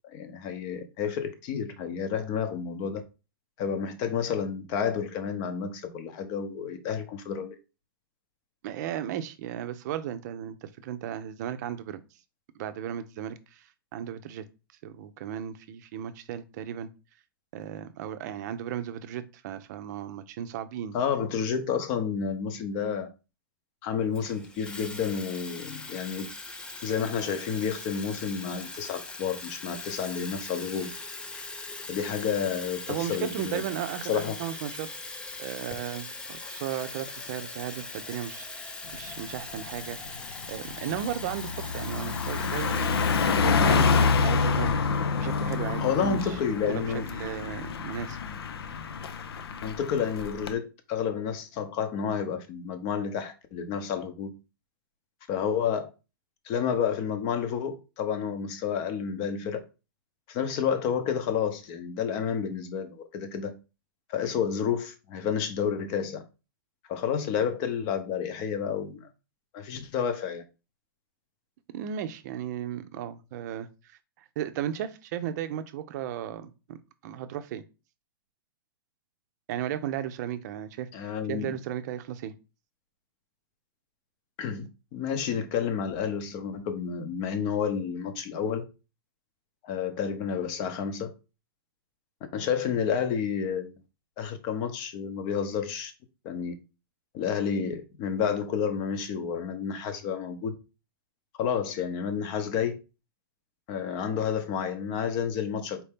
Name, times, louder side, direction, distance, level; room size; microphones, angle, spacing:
voice 1, 0.1-3.0 3.6-7.5 20.9-23.1 23.8-26.3 26.8-30.9 31.9-33.6 34.1-34.3 42.8-42.9 45.8-47.1 49.6-54.3 55.3-55.9 56.5-59.6 60.3-63.5 64.1-66.2 66.9-69.1 69.5-70.4 80.9-81.5 84.4-88.6 89.6-91.1 92.3-93.7 94.2-95.9 96.2-96.5 97.1-100.5 101.4-102.8 103.7-105.8, left 7 dB, 35° left, 0.8 m, -30 dB
voice 2, 8.6-12.0 12.5-14.5 14.8-16.9 17.5-21.0 32.9-34.9 35.4-40.0 40.5-46.4 46.7-46.8 47.1-48.2 71.7-76.8 77.0-77.6 79.5-82.3, right 10 dB, 45° right, 0.6 m, -35 dB
Water tap faucet / Fill (with liquid), 24.1-43.9, left 3 dB, 5° left, 0.4 m, -41 dB
Car passing by, 38.9-39.2 39.6-50.5, left 5 dB, 85° left, 0.6 m, -27 dB
4.4 x 2.7 x 3.5 m
hypercardioid pair, 145°, 12 cm